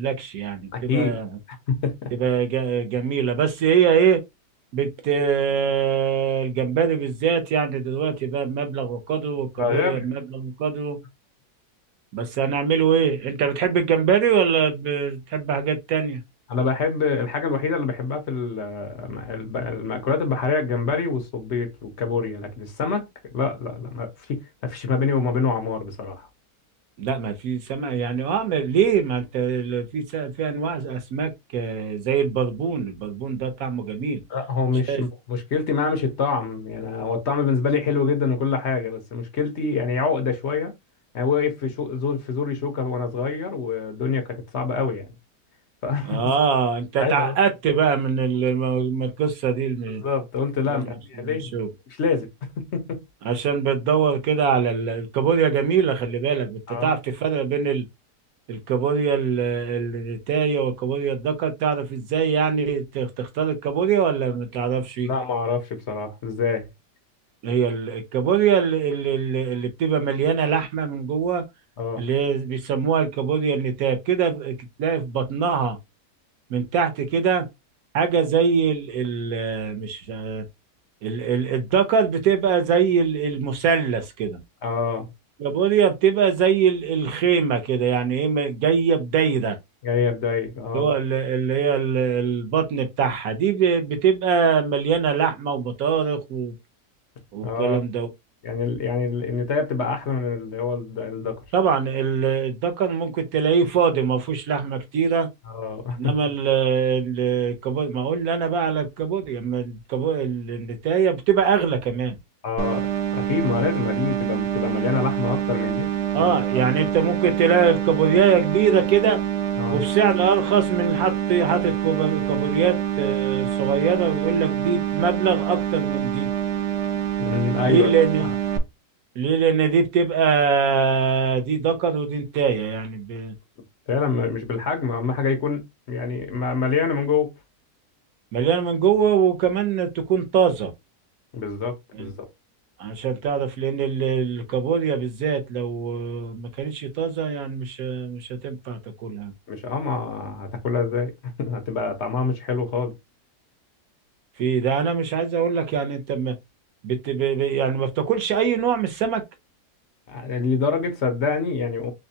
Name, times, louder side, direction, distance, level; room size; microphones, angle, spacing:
voice 1, 0.0-1.4 2.1-4.2 4.7-11.0 12.1-16.2 27.0-34.2 34.9-35.0 46.1-50.0 50.7-50.9 51.2-51.7 53.2-57.8 58.5-65.1 67.4-71.4 72.0-75.8 76.5-77.5 77.9-80.4 81.0-84.4 85.4-89.6 90.7-96.5 97.3-98.1 101.5-105.3 106.0-112.2 116.1-119.2 119.7-126.3 127.6-128.3 129.2-133.3 138.3-140.7 141.9-142.1 142.8-149.3 154.4-156.4 156.8-159.2, right 7 dB, 65° right, 1.1 m, -23 dB
voice 2, 0.7-1.2 1.7-2.1 9.6-10.0 16.5-26.3 34.3-40.7 41.1-45.1 45.8-46.2 47.0-47.3 50.0-51.5 52.0-52.3 52.6-53.0 56.7-56.9 65.0-66.7 71.8-72.0 84.6-85.1 89.8-90.9 97.4-97.8 98.4-101.4 105.5-106.1 112.4-112.9 113.1-115.9 116.2-116.6 119.6-119.8 127.2-127.9 128.2-128.4 133.9-135.6 135.9-137.3 141.3-142.3 149.5-151.1 151.4-152.9 160.1-161.9, left 5 dB, 50° left, 0.9 m, -25 dB
sound 1, 112.6-128.6, right 10 dB, 85° right, 1.2 m, -26 dB
3.4 x 3.1 x 2.7 m
omnidirectional pair, 1.8 m